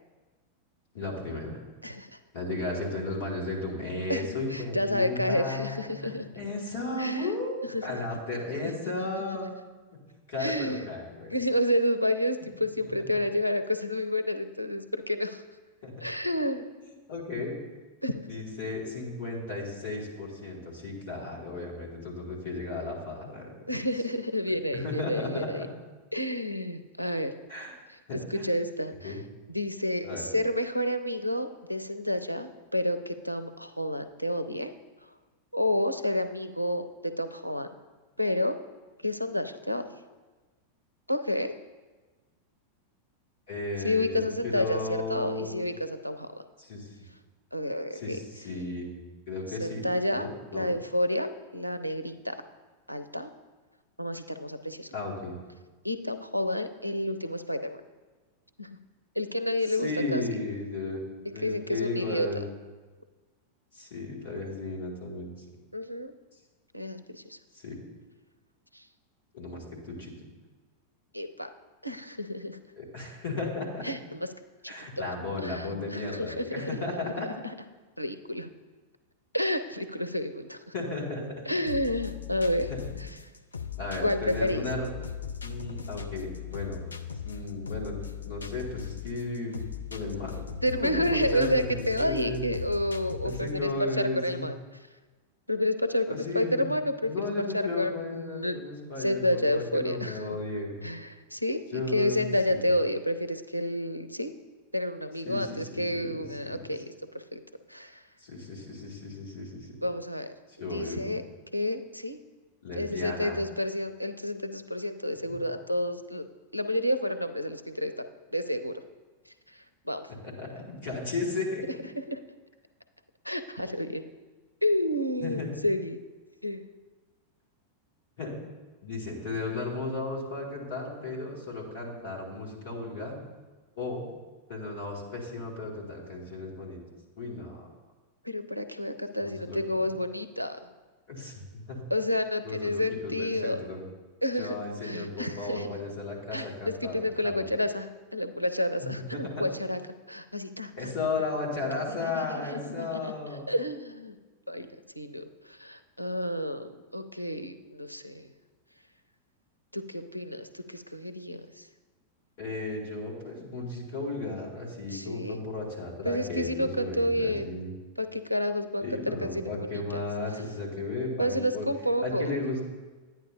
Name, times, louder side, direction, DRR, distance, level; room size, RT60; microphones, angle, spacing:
voice 1, 0.9-1.6 2.3-7.6 7.8-9.5 10.3-11.3 15.8-15.9 16.8-17.6 18.3-23.5 24.7-25.7 27.5-27.7 28.1-28.5 29.0-29.2 30.0-30.2 43.5-45.5 46.6-46.9 47.9-49.0 49.3-49.9 50.1-50.7 54.9-55.4 59.8-61.0 61.3-62.4 63.7-65.3 67.5-67.8 69.3-70.1 72.8-73.9 74.7-77.3 80.7-81.6 82.2-82.3 82.7-83.0 83.8-84.9 85.4-86.8 87.2-88.0 88.2-89.6 89.9-90.3 90.8-92.4 93.2-94.5 96.1-96.7 97.1-100.9 101.7-102.2 102.5-102.6 105.2-106.6 108.2-109.7 110.5-111.1 112.6-113.4 120.2-121.6 125.2-125.5 128.2-128.3 128.8-133.1 133.8-134.0 134.5-136.8 137.2-137.7 139.2-139.6 141.1-141.8 142.4-143.8 144.4-147.0 147.2-147.5 148.8-149.4 150.8-153.5 162.4-167.7 168.8-171.7 172.0-172.6, left 2 dB, 55° left, -2 dB, 2.6 m, -34 dB
voice 2, 1.8-2.2 4.1-6.3 7.0-7.3 7.7-8.0 8.6-8.8 10.4-10.9 11.3-15.4 16.0-16.7 18.0-18.3 23.7-25.7 26.1-27.4 28.1-29.2 29.5-34.7 35.5-37.7 38.2-38.6 39.0-39.8 41.1-41.5 43.8-46.4 47.5-48.2 49.6-52.4 52.9-53.3 54.0-54.9 55.8-57.8 58.6-58.7 59.2-60.2 61.4-62.3 65.7-66.1 66.7-67.4 68.7-68.8 71.1-71.5 71.8-72.6 73.8-74.3 74.6-75.0 75.4-76.8 77.2-77.5 78.0-78.5 79.3-80.6 81.5-82.7 83.0-83.1 84.0-84.6 90.6-94.5 95.5-98.6 99.0-100.2 100.8-104.3 104.7-106.9 107.1-107.4 107.7-108.0 109.8-111.2 111.5-112.2 112.8-116.2 116.5-118.0 118.3-118.8 119.5-120.1 122.1-122.2 123.2-124.0 124.6-126.0 126.4-126.6 138.2-140.6 141.9-143.6 144.2-144.5 144.8-145.7 146.3-149.8 150.1-150.9 152.0-153.1 153.5-154.2 154.5-154.7 155.0-158.3 159.7-161.7 164.9-165.4 166.0-167.5 168.0-170.0 171.2-172.4, left 1 dB, 90° right, 9 dB, 0.4 m, -30 dB
sound 1, 81.7-93.7, left 7 dB, 75° left, 0.5 m, -38 dB
11.0 x 9.1 x 2.8 m, 1.3 s
figure-of-eight pair, 90°, 0 cm